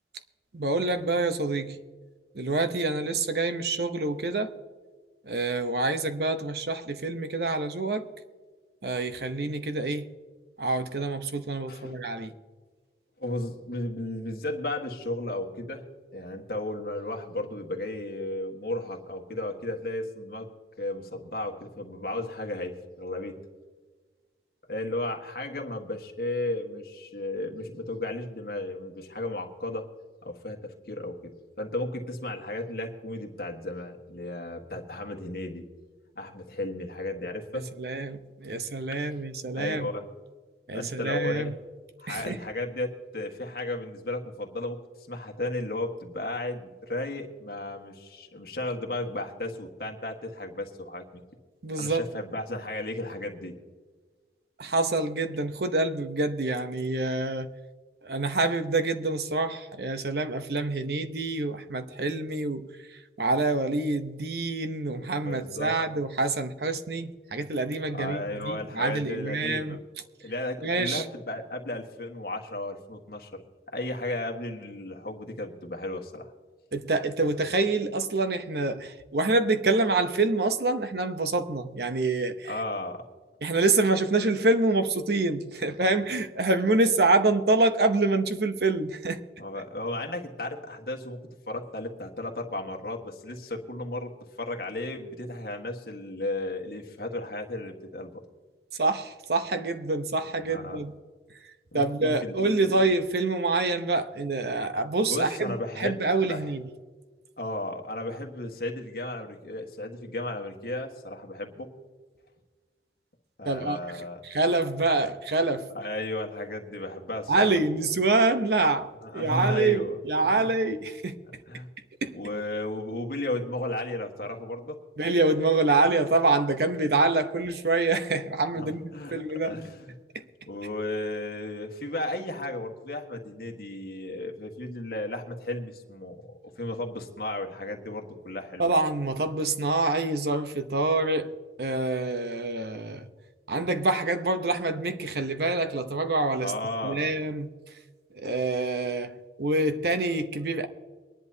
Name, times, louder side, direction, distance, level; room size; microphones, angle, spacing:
voice 1, 0.5-1.8 2.3-4.5 5.3-8.1 8.8-10.1 10.6-12.3 37.8-39.9 40.7-41.5 42.1-42.4 51.6-52.0 54.6-57.5 58.0-62.7 63.2-69.8 70.6-71.0 76.7-82.5 83.4-89.2 98.8-100.9 101.7-106.6 113.4-115.7 117.3-121.1 122.0-122.2 125.0-128.8 129.1-129.5 138.6-141.3 141.6-143.1 143.5-146.5 146.8-147.5 148.2-150.7, right 2 dB, 65° right, 0.9 m, -26 dB
voice 2, 11.7-12.0 13.2-15.8 16.1-20.5 20.8-23.4 24.7-29.9 30.2-31.3 31.6-35.6 36.1-37.7 39.1-39.2 39.5-40.1 40.7-41.5 42.0-44.8 45.1-51.2 51.8-53.5 64.9-65.7 67.9-69.8 70.2-73.4 73.7-76.3 82.5-83.0 89.4-91.2 91.5-94.1 94.4-98.1 100.4-100.8 101.7-102.8 105.1-106.0 106.3-106.5 107.4-111.7 113.4-114.2 115.7-117.5 119.0-120.5 121.5-121.7 122.1-124.8 128.5-129.9 130.5-138.7 146.4-147.1, left 1 dB, 55° left, 1.5 m, -34 dB
23.5 x 11.0 x 2.8 m
head